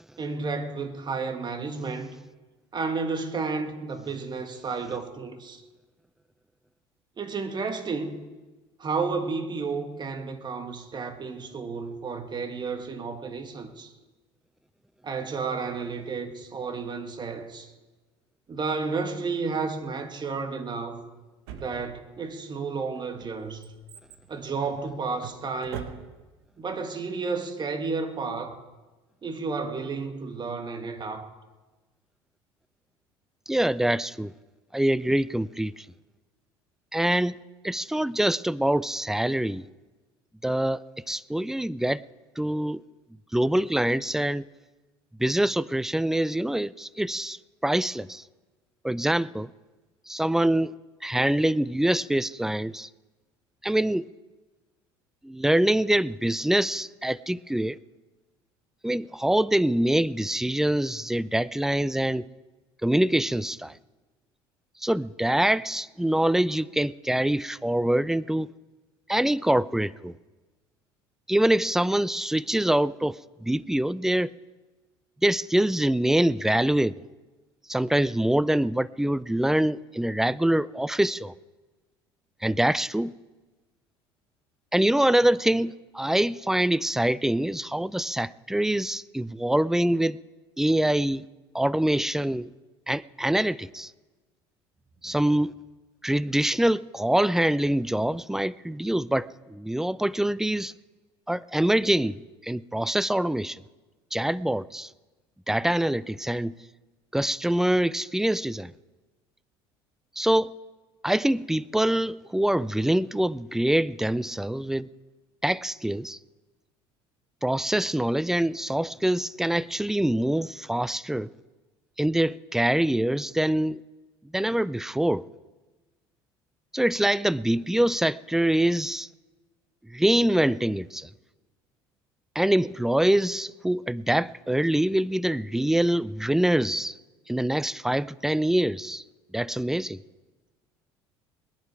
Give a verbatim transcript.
interact with higher management, and understand the business side of things. It's interesting how a B P O can become a stepping stone for careers in operations, H R analytics, or even sales. The industry has matured enough that it's no longer just a job to pass time, but a serious career path if you are willing to learn and adapt. Yeah, that's true. I agree completely. And it's not just about salary. The exposure you get to global clients and business operation is, you know, it's it's priceless. For example, someone handling U S based clients, I mean, learning their business etiquette, I mean, how they make decisions, their deadlines, and communication style. So that's knowledge you can carry forward into any corporate role. Even if someone switches out of B P O, their their skills remain valuable, sometimes more than what you would learn in a regular office job. And that's true. And you know, another thing I find exciting is how the sector is evolving with A I, automation, and analytics. Some traditional call handling jobs might reduce, but new opportunities are emerging in process automation, chatbots, data analytics, and customer experience design. So I think people who are willing to upgrade themselves with tech skills, process knowledge, and soft skills can actually move faster in their careers than than ever before. So it's like the B P O sector is reinventing itself, and employees who adapt early will be the real winners in the next five to ten years. That's amazing.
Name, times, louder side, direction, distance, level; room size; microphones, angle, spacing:
voice 1, 0.2-2.1 2.7-5.6 7.2-8.3 8.8-13.9 15.0-17.7 18.5-21.0 21.5-23.7 24.3-26.0 26.6-28.6 29.2-31.3 95.0-95.2, right 4 dB, 35° right, 1.7 m, -32 dB
Drawer open or close, 21.5-22.3 23.0-26.4 26.7-26.8, right 9 dB, 75° right, 1.1 m, -43 dB
voice 2, 33.5-34.3 34.7-35.9 36.9-37.4 37.6-39.6 40.4-40.8 41.1-42.0 42.4-42.8 43.3-44.4 45.2-48.2 48.8-49.5 50.1-50.7 51.0-52.9 53.6-54.1 55.2-57.8 58.8-62.2 62.8-63.8 64.8-68.5 69.1-70.1 71.3-74.3 75.2-76.9 77.7-81.3 82.4-83.1 84.7-90.2 90.6-91.2 91.5-92.5 92.9-93.9 95.0-95.5 96.0-100.7 101.3-103.6 104.1-104.9 105.5-106.5 107.1-108.7 110.2-110.5 111.0-114.9 115.4-116.2 117.4-121.3 122.0-123.8 124.3-125.3 126.7-129.1 129.9-131.1 132.4-137.0 137.3-139.0 139.3-140.0, right 1 dB, 5° right, 0.4 m, -25 dB
20.0 x 11.0 x 4.8 m
hypercardioid pair, 70°, 14 cm